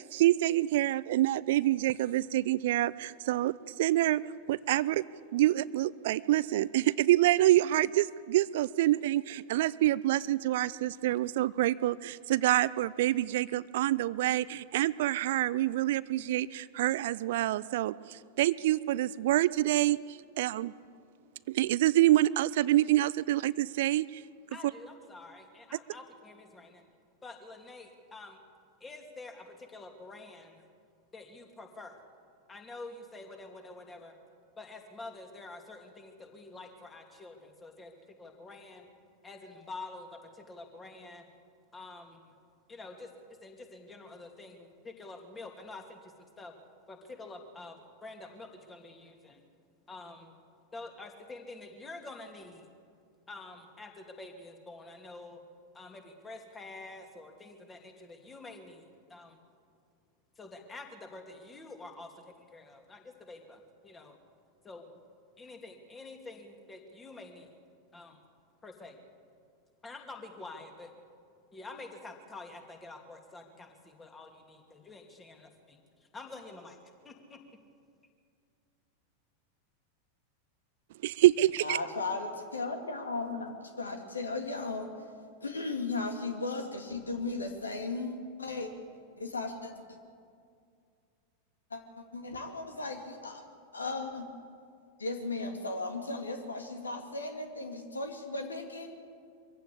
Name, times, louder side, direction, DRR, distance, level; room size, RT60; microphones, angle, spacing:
voice 1, 0.0-4.2 4.5-5.0 5.3-20.7 21.5-24.2 81.0-81.8, right 15 dB, 55° right, 18 dB, 0.5 m, -27 dB
voice 2, 24.5-26.8 27.2-28.4 28.8-30.7 31.1-32.0 32.5-34.1 34.6-37.9 38.2-38.9 39.2-41.3 41.7-42.2 42.7-43.1 43.4-46.5 46.9-49.4 49.9-50.3 50.7-52.7 53.3-55.4 55.7-59.4 60.4-64.2 64.6-64.9 65.4-67.5 67.9-68.2 68.6-69.0 69.8-70.9 71.5-75.8 76.1-76.8 77.0-77.4, left 2 dB, 15° left, 4 dB, 2.6 m, -47 dB
voice 3, 81.6-84.9 85.4-88.7 89.2-89.8 91.7-93.4 93.7-94.3 95.0-98.9, left 3 dB, 75° left, 5 dB, 2.4 m, -36 dB
23.5 x 15.5 x 8.6 m, 2.3 s
figure-of-eight pair, 90°, 0 cm